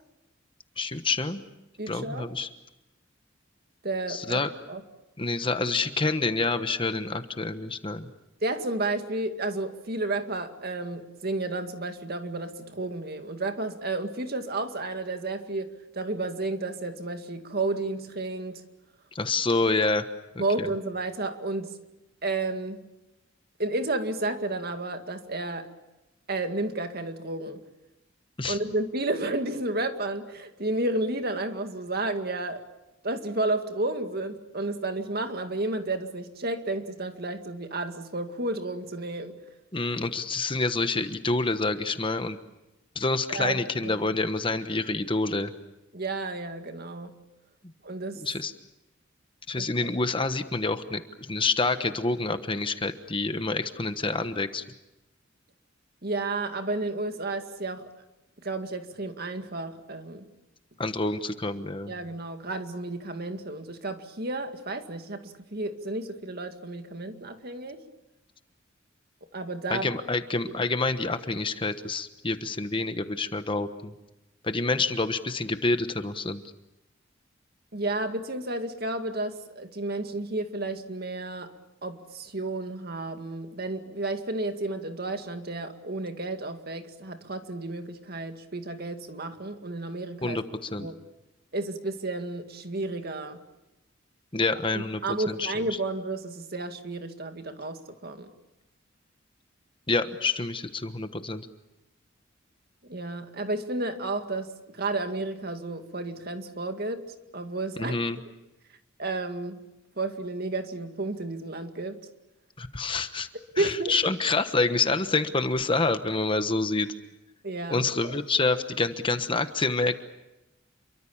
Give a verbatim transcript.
Future? Future? Habe ich. Der Sag, nee, also ich kenne den, ja, aber ich höre den aktuell nicht, nein. Der zum Beispiel, also viele Rapper ähm, singen ja dann zum Beispiel darüber, dass sie Drogen nehmen. Und Rappers, äh, und Future ist auch so einer, der sehr viel darüber singt, dass er zum Beispiel Codein trinkt. Ach so, ja. Yeah. Okay. Und so weiter. Und ähm, in Interviews sagt er dann aber, dass er, er nimmt gar keine Drogen. Und es sind viele von diesen Rappern, die in ihren Liedern einfach so sagen, ja, dass die voll auf Drogen sind und es dann nicht machen. Aber jemand, der das nicht checkt, denkt sich dann vielleicht so wie, ah, das ist voll cool, Drogen zu nehmen. Und das sind ja solche Idole, sag ich mal. Und besonders kleine ja. Kinder wollen ja immer sein wie ihre Idole. Ja, ja, genau. Und das... Ich weiß, ich weiß, in den U S A sieht man ja auch eine, eine starke Drogenabhängigkeit, die immer exponentiell anwächst. Ja, aber in den U S A ist es ja auch, glaube ich, extrem einfach, ähm, an Drogen zu kommen, ja. Ja, genau, gerade so Medikamente und so. Ich glaube hier, ich weiß nicht, ich habe das Gefühl, hier sind nicht so viele Leute von Medikamenten abhängig. Aber da... Allgemein, allgemein, allgemein die Abhängigkeit ist hier ein bisschen weniger, würde ich mal behaupten. Weil die Menschen, glaube ich, ein bisschen gebildeter noch sind. Ja, beziehungsweise ich glaube, dass die Menschen hier vielleicht mehr Optionen haben. Wenn, weil ich finde jetzt jemand in Deutschland, der ohne Geld aufwächst, hat trotzdem die Möglichkeit, später Geld zu machen. Und in Amerika hundert Prozent. Ist es ein bisschen schwieriger. Ja, hundert Prozent. Wenn du reingeboren wirst, ist es sehr schwierig, da wieder rauszukommen. Ja, stimme ich dir zu, hundert Prozent. Ja, aber ich finde auch, dass gerade Amerika so voll die Trends vorgibt, obwohl es mhm. eigentlich ähm, voll viele negative Punkte in diesem Land gibt. Schon krass eigentlich. Alles hängt von den U S A ab, wenn man mal so sieht. Ja. Unsere Wirtschaft, die, die ganzen Aktienmärkte,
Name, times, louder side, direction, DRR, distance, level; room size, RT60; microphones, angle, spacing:
voice 1, 0.8-1.4 1.9-2.5 4.1-4.5 5.2-8.1 19.1-20.1 20.3-20.7 28.4-28.6 39.7-42.4 42.9-45.5 48.2-48.5 49.5-54.6 60.8-61.9 69.7-73.9 74.4-76.4 90.2-90.9 94.3-95.0 95.3-95.5 99.9-101.5 107.8-108.2 112.6-113.3 113.6-116.9 117.7-120.0, left 3 dB, 25° left, 9 dB, 1.2 m, -27 dB
voice 2, 1.8-2.3 3.8-4.4 4.7-4.8 8.4-18.6 20.4-21.7 22.2-22.8 23.6-25.7 26.3-27.6 28.5-32.6 33.0-39.4 43.3-44.0 45.9-47.1 47.8-48.2 49.6-49.9 56.0-57.9 58.4-60.2 61.9-67.8 69.3-69.9 77.7-81.5 81.8-90.4 90.8-90.9 91.5-93.4 95.0-98.3 102.9-107.0 107.3-107.9 109.0-109.6 110.0-112.0 113.6-113.9 117.4-118.2, right 2 dB, 50° right, 7 dB, 2.2 m, -32 dB
28.5 x 23.5 x 7.2 m, 0.99 s
head